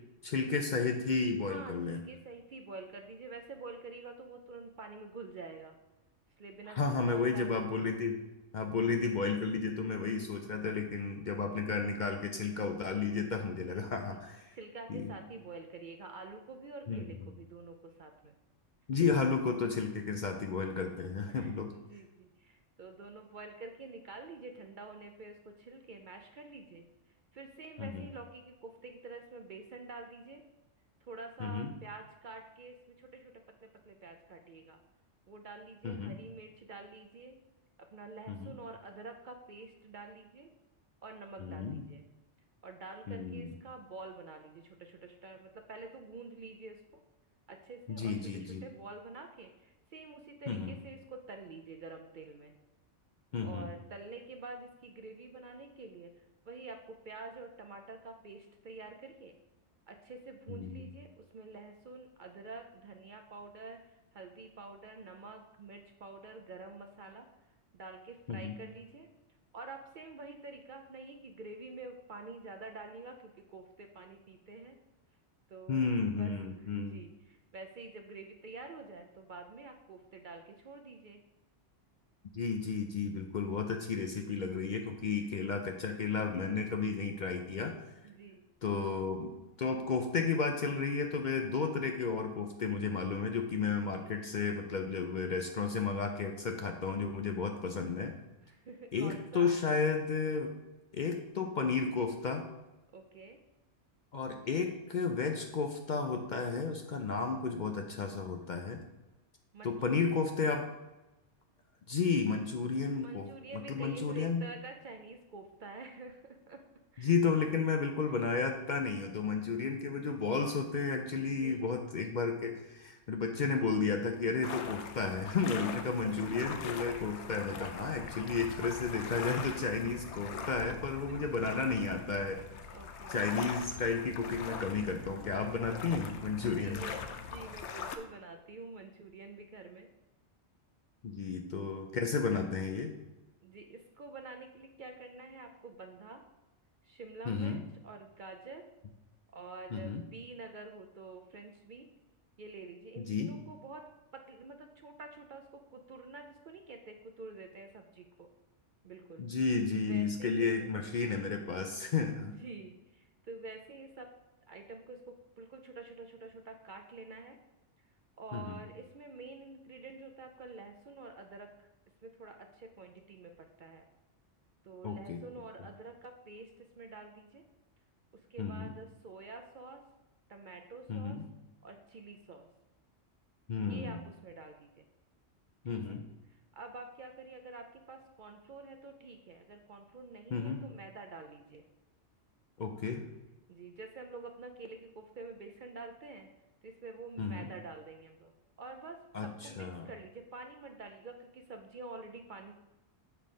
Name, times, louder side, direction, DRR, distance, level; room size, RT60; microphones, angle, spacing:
voice 1, 0.2-2.0 6.7-8.2 8.5-14.5 14.9-15.1 16.9-17.0 18.9-21.7 27.8-28.0 31.4-31.7 35.8-36.1 38.3-38.6 41.4-41.8 43.1-43.5 47.9-48.6 50.5-50.7 53.3-53.7 60.5-60.9 68.3-68.6 75.7-77.0 82.3-87.7 88.6-98.1 98.9-100.5 100.9-102.5 104.1-108.8 109.6-110.6 111.9-114.4 117.0-132.4 133.1-136.8 141.0-142.9 147.3-147.6 149.7-150.0 153.0-153.3 159.2-162.4 168.3-168.6 174.8-175.2 178.4-178.7 180.9-181.3 183.5-184.0 185.6-186.0 190.3-190.6 192.6-193.1 197.2-197.5 199.1-199.9, left 5 dB, 55° left, 4 dB, 0.6 m, -33 dB
voice 2, 1.5-5.8 6.4-8.0 8.8-9.2 11.5-11.8 13.5-14.2 14.5-18.4 21.3-26.9 27.3-30.4 31.0-33.3 33.6-34.8 35.3-37.4 37.8-40.5 41.0-42.0 42.6-47.0 47.5-52.5 53.4-59.4 59.9-67.3 67.7-69.1 69.5-74.8 75.5-81.2 88.0-88.5 93.7-94.3 98.4-99.6 102.9-103.4 109.5-110.3 113.0-116.6 116.9-117.1 121.2-121.7 125.9-126.2 126.9-127.4 127.8-128.4 128.8-129.0 129.9-130.0 130.3-131.8 132.1-132.3 132.7-133.4 134.4-134.5 134.9-135.2 135.5-135.6 136.1-137.0 137.3-139.9 143.4-146.2 146.8-148.7 149.3-151.9 152.4-158.3 158.8-159.3 159.7-160.5 160.9-161.3 162.0-164.1 164.5-167.4 168.2-171.7 172.0-173.9 174.6-177.4 178.1-179.8 180.3-181.2 181.6-182.5 183.6-184.9 185.7-186.0 186.3-191.6 193.5-196.3 196.6-202.5, right 3 dB, 55° right, 5 dB, 0.6 m, -48 dB
sound 1, 124.4-138.0, left 6 dB, 80° left, 0.9 m, -42 dB
7.6 x 3.4 x 5.1 m, 1.0 s
omnidirectional pair, 1.2 m